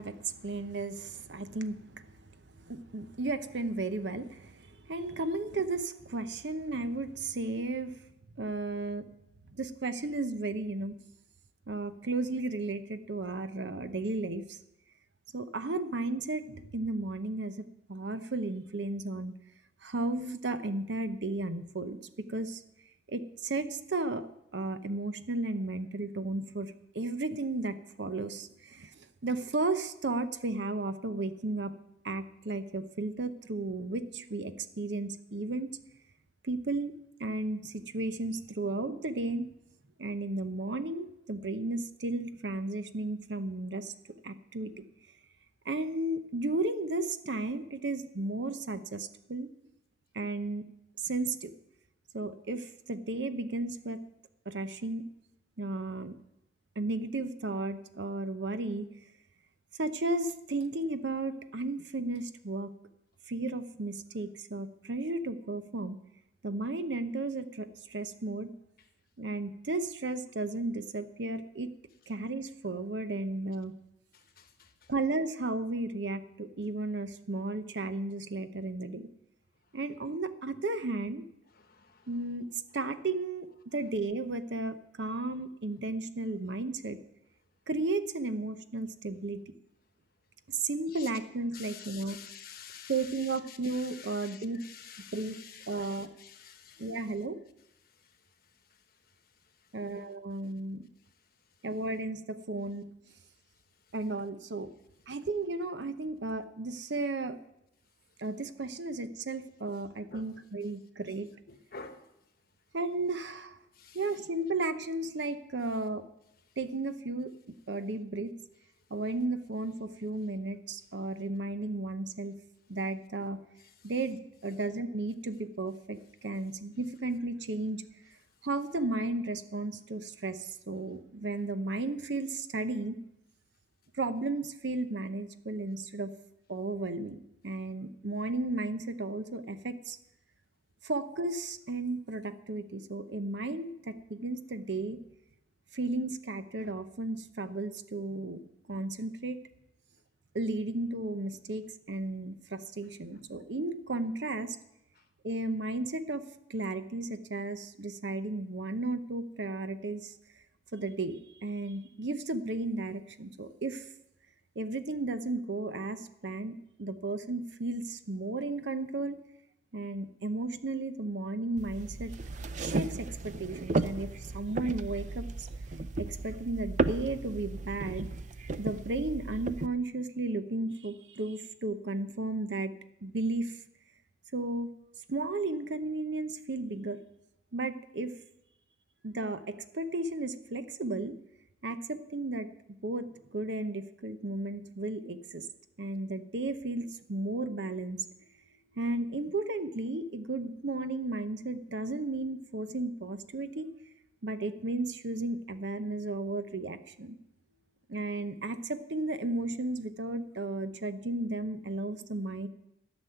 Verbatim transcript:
Explained is, I think you explained very well. And coming to this question, I would say uh, this question is very, you know, uh, closely related to our uh, daily lives. So, our mindset in the morning has a powerful influence on how the entire day unfolds because it sets the uh, emotional and mental tone for everything that follows. The first thoughts we have after waking up act like a filter through which we experience events, people, and situations throughout the day. And in the morning, the brain is still transitioning from rest to activity. And during this time, it is more suggestible and sensitive. So, if the day begins with rushing, uh, a negative thoughts or worry, such as thinking about unfinished work, fear of mistakes, or pressure to perform, the mind enters a tr- stress mode, and this stress doesn't disappear, it carries forward and uh, colors how we react to even a small challenges later in the day. And on the other hand, mm, starting the day with a calm, intentional mindset creates an emotional stability. Simple actions like, you know, taking a few uh, deep breaths. Uh, yeah, hello. Um, avoidance the phone and also. I think you know. I think uh, this uh, uh, this question is itself. Uh, I think very great. And yeah, simple actions like uh, taking a few uh, deep breaths, avoiding the phone for few minutes, or reminding oneself that the day uh, doesn't need to be perfect can significantly change how the mind responds to stress. So, when the mind feels steady, problems feel manageable instead of overwhelming. And morning mindset also affects focus and productivity. So, a mind that begins the day feeling scattered often struggles to concentrate, leading to mistakes and frustration. So, in contrast, a mindset of clarity, such as deciding one or two priorities for the day, and gives the brain direction. So, if everything doesn't go as planned, the person feels more in control, and emotionally, the morning mindset shakes expectations. And if someone wakes up expecting the day to be bad, the brain unconsciously looking for proof to confirm that belief. So small inconvenience feel bigger. But if the expectation is flexible, accepting that both good and difficult moments will exist and the day feels more balanced. And importantly, a good morning mindset doesn't mean forcing positivity, but it means choosing awareness over reaction. And accepting the emotions without uh, judging them allows the mind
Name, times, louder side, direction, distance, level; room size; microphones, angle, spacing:
voice 1, 0.0-2.1 2.6-7.9 8.4-9.1 9.5-11.0 11.7-14.6 15.3-19.3 19.8-22.0 22.3-22.6 23.1-24.3 24.5-28.9 29.2-31.7 32.0-35.7 36.4-36.9 37.2-39.5 40.0-43.9 44.2-44.8 45.7-49.5 50.1-50.7 51.0-51.5 52.1-54.0 54.5-55.0 55.6-56.1 56.8-58.9 59.8-62.7 63.3-66.0 66.4-68.5 69.2-71.7 72.1-73.7 74.9-79.1 79.7-81.2 82.1-82.5 82.7-87.0 87.7-89.4 90.5-92.2 92.9-94.6 95.1-95.4 95.7-96.1 96.8-97.4 99.7-100.8 101.6-102.9 103.9-104.7 105.1-107.4 108.2-111.3 112.7-113.6 113.9-116.0 116.6-118.3 118.9-122.3 122.7-123.4 123.8-127.8 128.4-133.0 134.0-136.1 136.5-137.2 137.4-140.0 140.8-145.0 145.7-148.4 148.7-149.4 150.3-154.6 155.2-156.2 156.5-160.1 160.7-163.8 164.6-169.2 169.7-172.1 172.6-174.1 174.3-175.5 176.0-178.1 178.6-182.7 183.0-183.6 184.3-184.7 185.1-187.0 187.5-188.1 189.0-191.1 191.6-192.5 192.8-195.5 195.8-198.0 198.8-203.7 204.2-207.2 207.9-212.5, right 2 dB, 70° right, 0.8 m, -34 dB
voice 2, 74.1-74.9 81.5-82.2 90.9-91.1 91.5-97.1 97.8-99.7 101.0-101.1 103.9-104.0 110.1-110.3 111.5-112.1 113.7-114.2 123.6-123.9 154.9-155.0, left 6 dB, 55° left, 1.2 m, -51 dB
sound 1, 171.6-179.7, right 3 dB, 40° right, 0.5 m, -35 dB
13.5 x 6.2 x 9.3 m
head